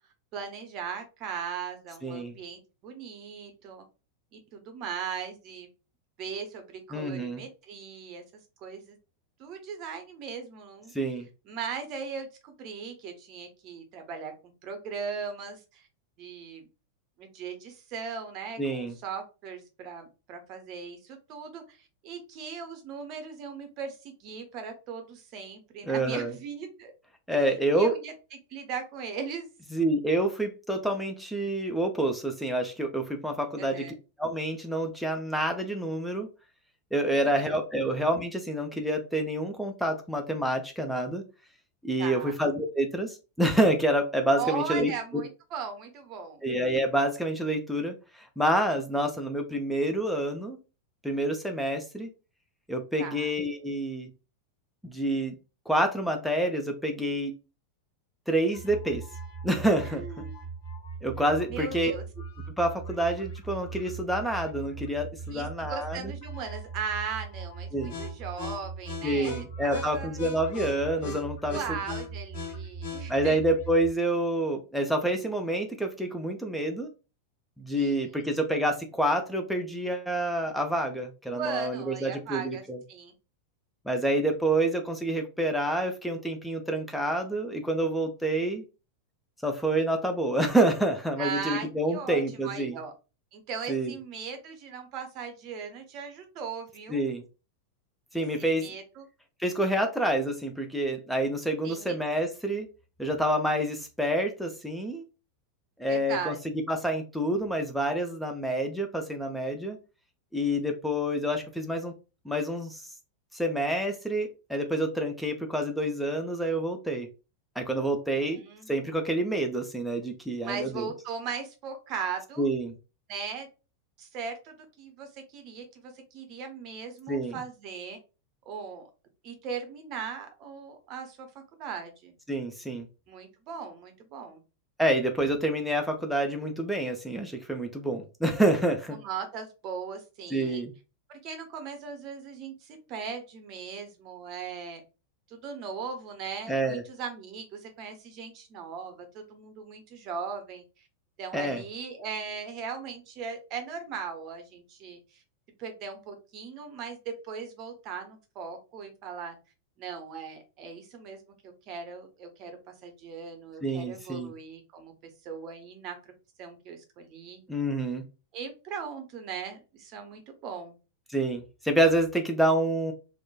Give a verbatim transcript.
planejar a casa, um Sim. ambiente bonito e tudo mais, e ver sobre Uhum. colorimetria, essas coisas do design mesmo, não Sim. mas aí eu descobri que eu tinha que trabalhar com programas de de edição, né, com Sim. softwares pra pra fazer isso tudo, e que os números iam me perseguir para todo sempre na minha Aham. vida, É, e eu eu ia ter que lidar com eles. Sim, eu fui totalmente o oposto, assim, eu acho que eu eu fui pra uma faculdade que Aham. realmente não tinha nada de número, eu era real Uhum. eu realmente, assim, não queria ter nenhum contato com matemática, nada, e eu fui Tá. fazer letras, que era é basicamente Olha, leitura. muito bom, muito bom. E aí é basicamente leitura, mas, nossa, no meu primeiro ano, primeiro semestre, eu Tá. peguei de quatro matérias, eu peguei três DPs. Eu quase Meu porque Deus. eu fui pra faculdade, tipo, eu não queria estudar nada, eu não queria estudar Isso nada. gostando de humanas. Ah, não, mas Sim. muito jovem, né, você Sim. É, eu estava com estava dezenove anos, eu não estava no estudando. auge ali. Mas aí depois eu eh, só foi esse momento que eu fiquei com muito medo de Sim. porque se eu pegasse quatro eu perdia a vaga, que era O numa ano e a universidade vaga, pública. sim. Mas aí depois eu consegui recuperar, eu fiquei um tempinho trancado, e quando eu voltei, só foi nota boa. Mas eu tive que Ai, ter que um tempo, ótimo, aí assim. ó, então esse Sim. medo de não passar de ano te ajudou, viu. Sim. Sim, me Esse fez medo fez correr atrás, assim, porque aí no segundo Sim. semestre eu já estava mais esperto, assim, eh, Verdade. consegui passar em tudo, mas várias na média, passei na média, e depois eu acho que eu fiz mais um mais uns semestre, aí depois eu tranquei por quase dois anos, aí eu voltei. Aí quando eu voltei, Hum. sempre com aquele medo, assim, né, de que: "Ai, Mas meu Deus". voltou mais focado, Sim. né, certo do que você queria, que você queria mesmo Sim. fazer o e terminar o a sua faculdade. Sim, sim. Muito bom, muito bom. É, e depois eu terminei a faculdade muito bem, assim, achei que foi muito bom. Com notas boas, sim. Sim. Porque no começo, às vezes, a gente se perde mesmo, é tudo novo, né, É. muitos amigos, você conhece gente nova, todo mundo muito jovem, então É. ali, eh, realmente é é normal a gente se perder um pouquinho, mas depois voltar no foco e falar: "Não, é é isso mesmo que eu quero, eu quero passar de ano, eu quero Sim, sim. evoluir como pessoa e na profissão que eu escolhi", Uhum. e pronto, né, isso é muito bom. Sim, sempre às vezes tem que dar um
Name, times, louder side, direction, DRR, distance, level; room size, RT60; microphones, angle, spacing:
voice 1, 0.3-3.8 4.3-5.7 6.2-8.2 8.6-9.0 9.4-10.9 11.5-14.3 14.6-15.9 16.2-16.7 17.2-26.9 27.3-27.4 27.7-28.1 28.5-29.5 33.6-33.9 37.8-37.9 42.0-42.3 44.4-46.4 53.0-53.3 59.8-60.4 61.5-62.0 65.3-70.2 71.5-73.4 77.8-78.2 81.3-82.6 82.9-83.1 91.2-92.9 93.3-97.1 98.1-99.1 101.6-102.0 105.9-106.4 118.1-118.8 120.4-122.5 123.1-123.5 124.0-128.0 128.5-128.8 129.2-132.1 133.1-134.4 138.9-140.6 141.1-144.8 145.3-150.6 151.2-155.2 155.6-159.4 159.8-161.2 161.7-166.1 166.4-167.4 168.3-170.7, right 6 dB, 40° right, 5 dB, 0.6 m, -38 dB
voice 2, 2.0-2.3 6.9-7.4 10.9-11.3 18.6-18.9 25.8-26.3 27.3-28.0 29.7-33.8 34.2-36.3 36.9-41.2 41.8-44.9 46.4-50.6 51.0-52.1 52.7-54.1 54.8-55.3 55.7-57.3 58.3-59.0 59.4-60.0 61.0-61.9 62.6-66.1 67.7-68.0 69.0-71.6 73.1-76.9 77.6-82.8 83.9-88.6 89.4-92.8 93.7-93.9 96.9-97.2 98.1-98.7 99.4-102.7 103.0-105.0 105.8-106.3 106.7-109.8 110.3-111.9 112.2-112.8 113.3-117.1 117.6-118.4 118.7-120.9 122.4-122.7 127.1-127.4 132.3-132.9 134.8-139.0 140.3-140.7 146.5-146.8 151.3-151.6 163.6-164.3 167.5-168.0 171.1-172.9, right 1 dB, ahead, 3 dB, 0.4 m, -28 dB
sound 1, 58.5-73.9, right 2 dB, 50° left, 0.7 m, -39 dB
2.9 x 2.1 x 2.2 m, 0.31 s
figure-of-eight pair, 90°, 0 cm